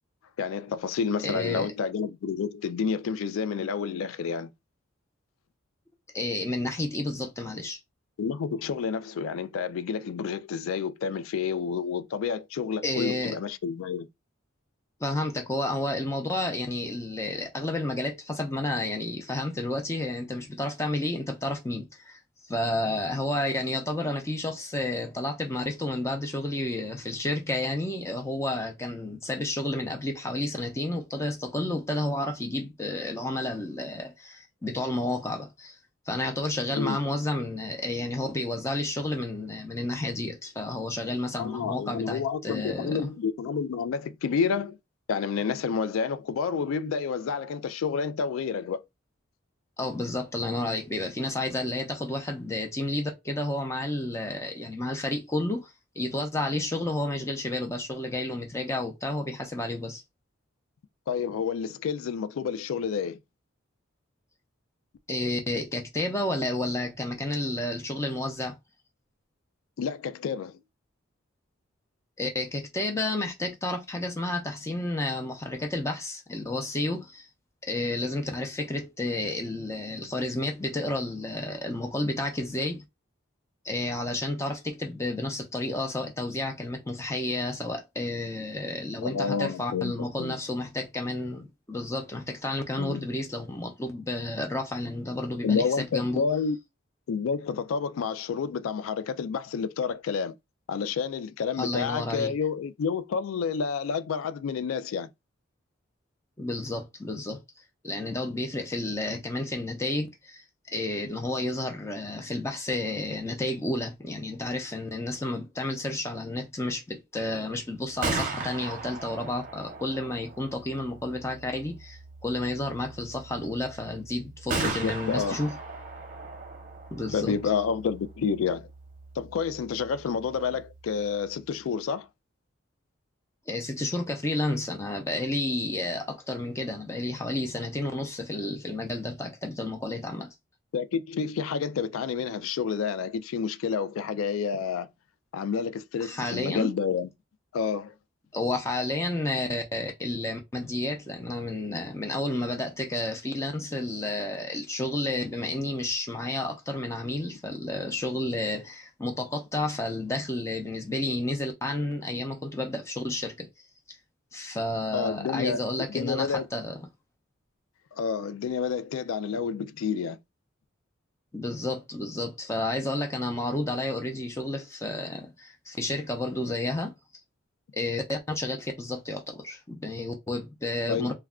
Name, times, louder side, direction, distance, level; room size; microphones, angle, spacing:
voice 1, 0.4-4.5 8.2-14.1 36.7-37.0 41.4-44.8 45.1-48.8 61.1-63.2 69.8-70.6 89.0-90.4 92.8-93.1 95.4-96.6 97.1-100.3 100.7-105.1 124.6-125.4 127.1-128.7 129.2-132.1 140.7-144.9 145.3-147.1 147.5-147.9 164.9-165.6 165.9-166.5 167.9-170.2 180.9-181.1, left 6 dB, 85° left, 0.3 m, -29 dB
voice 2, 1.2-1.7 6.1-7.8 12.8-13.4 15.0-22.2 22.5-35.8 36.1-43.1 49.8-60.0 65.1-68.6 72.2-77.3 77.6-82.8 83.6-96.2 101.6-102.3 106.4-107.4 107.8-110.4 110.7-125.6 126.9-127.4 133.5-140.3 146.0-146.7 148.3-163.5 164.3-166.9 171.3-176.9 177.7-181.1, left 2 dB, 15° left, 0.4 m, -31 dB
Gunshot gunfire, 117.8-131.6, right 3 dB, 40° right, 0.7 m, -38 dB
2.3 x 2.2 x 3.5 m
head